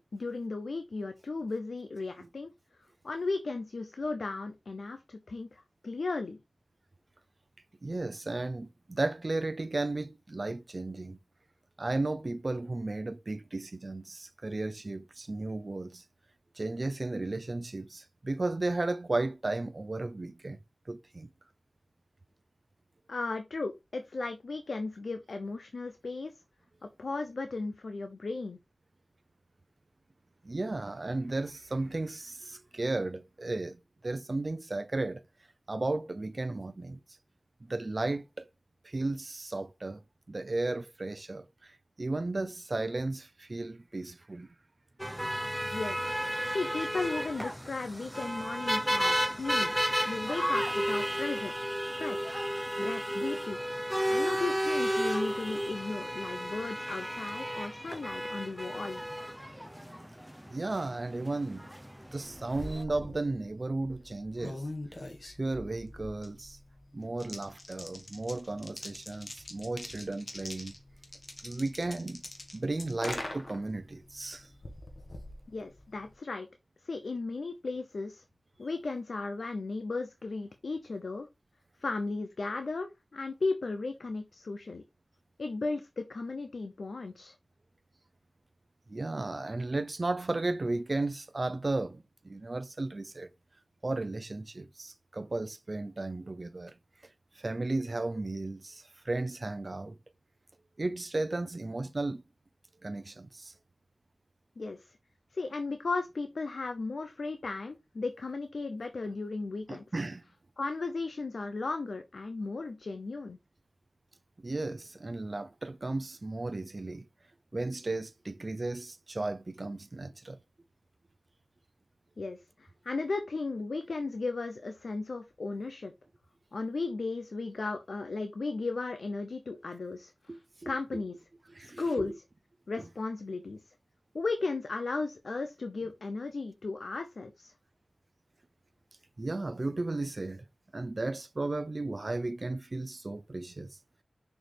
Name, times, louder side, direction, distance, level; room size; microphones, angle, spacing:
voice 1, 0.1-2.5 3.0-6.4 23.1-26.3 26.8-28.6 45.7-46.0 46.5-49.8 50.0-51.5 51.8-52.3 52.8-53.6 54.1-59.0 75.5-76.5 76.8-78.2 78.6-81.3 81.8-84.8 85.4-87.3 104.6-105.0 105.3-109.8 110.6-113.4 122.2-125.9 126.5-130.4 130.7-131.2 131.6-132.1 132.7-133.6 134.1-137.5, left 3 dB, 80° left, 0.6 m, -35 dB
voice 2, 7.8-11.2 11.8-16.0 16.6-20.6 20.9-21.3 30.4-35.2 35.7-37.0 37.7-38.5 38.8-40.0 40.3-44.5 60.5-61.7 62.1-64.6 65.2-66.6 66.9-70.7 71.4-72.3 72.5-74.5 88.9-93.3 93.8-96.8 97.4-100.0 100.8-102.2 102.8-103.5 109.7-110.2 114.4-117.1 117.5-120.4 130.3-130.7 131.5-132.2 132.8-132.9 139.2-140.4 140.7-143.7, right 2 dB, 50° right, 0.6 m, -34 dB
sound 1, 45.0-62.8, equal, ahead, 0.7 m, -33 dB
sound 2, 62.1-76.1, left 1 dB, 55° left, 1.5 m, -44 dB
6.4 x 4.6 x 3.4 m
wide cardioid pair, 45°, 0 cm